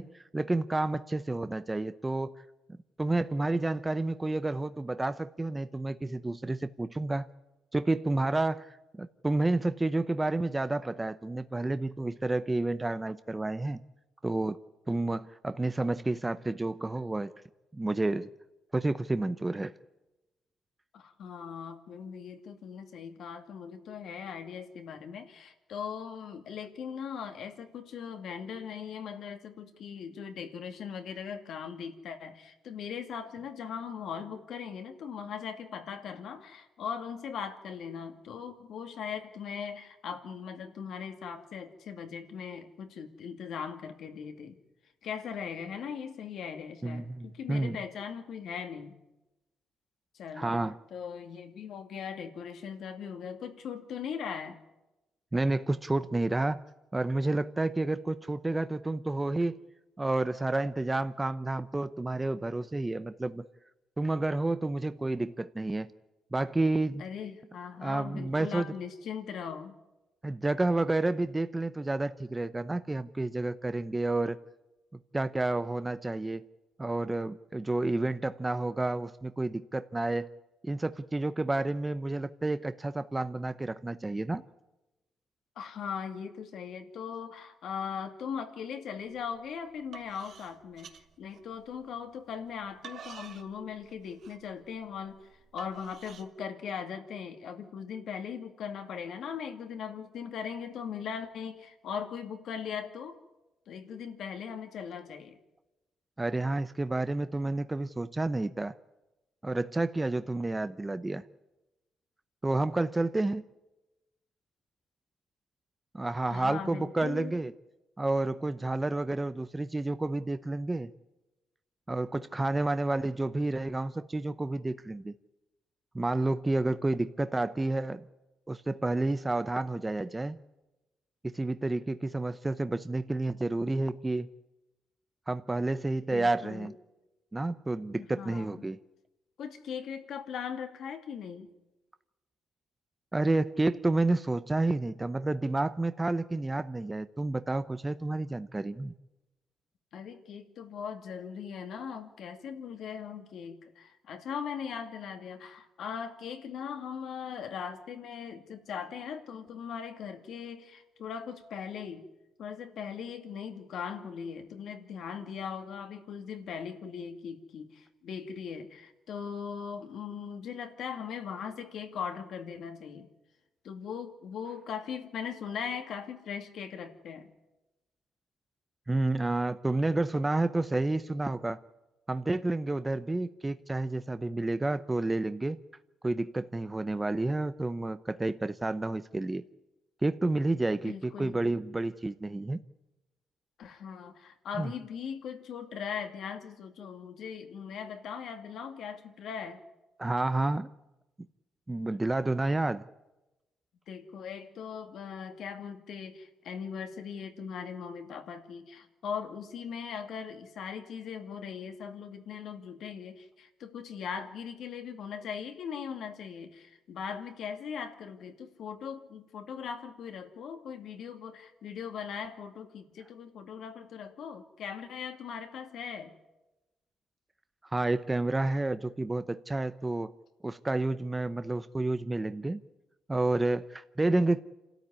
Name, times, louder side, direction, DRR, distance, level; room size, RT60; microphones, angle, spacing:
voice 1, 0.0-2.3 2.7-7.3 7.7-13.8 14.2-14.6 14.9-17.3 17.7-18.3 18.7-19.7 46.8-47.8 50.3-50.8 55.3-56.6 56.9-59.6 60.0-63.4 64.0-65.9 66.3-67.0 67.8-68.7 70.2-74.4 75.1-76.5 76.8-80.3 80.6-84.4 106.2-108.7 109.4-111.2 112.4-113.4 115.9-117.5 118.0-120.9 121.9-125.1 125.9-128.0 128.5-130.4 131.2-134.3 135.3-136.7 137.3-138.8 143.1-148.9 178.9-181.6 182.1-185.6 186.0-189.4 190.0-192.6 194.6-194.7 200.0-200.7 201.7-202.8 227.7-230.1 230.4-232.6 233.1-234.4, right 2 dB, 15° right, 12 dB, 0.7 m, -30 dB
voice 2, 20.9-44.5 45.0-49.0 50.1-50.6 50.9-54.6 67.0-69.7 85.6-90.9 91.2-95.2 95.5-103.2 103.7-105.4 116.3-117.3 136.1-136.7 138.0-138.6 139.4-141.5 149.9-162.1 162.4-173.1 173.6-177.3 190.8-191.4 193.6-199.6 203.9-226.1, left 7 dB, 70° left, 6 dB, 2.5 m, -39 dB
sound 1, 89.1-89.4 89.7-91.8 92.4-96.3, right 7 dB, 60° right, 1.7 m, -49 dB
27.5 x 13.0 x 9.7 m, 1.0 s
cardioid pair, 90°, 0 cm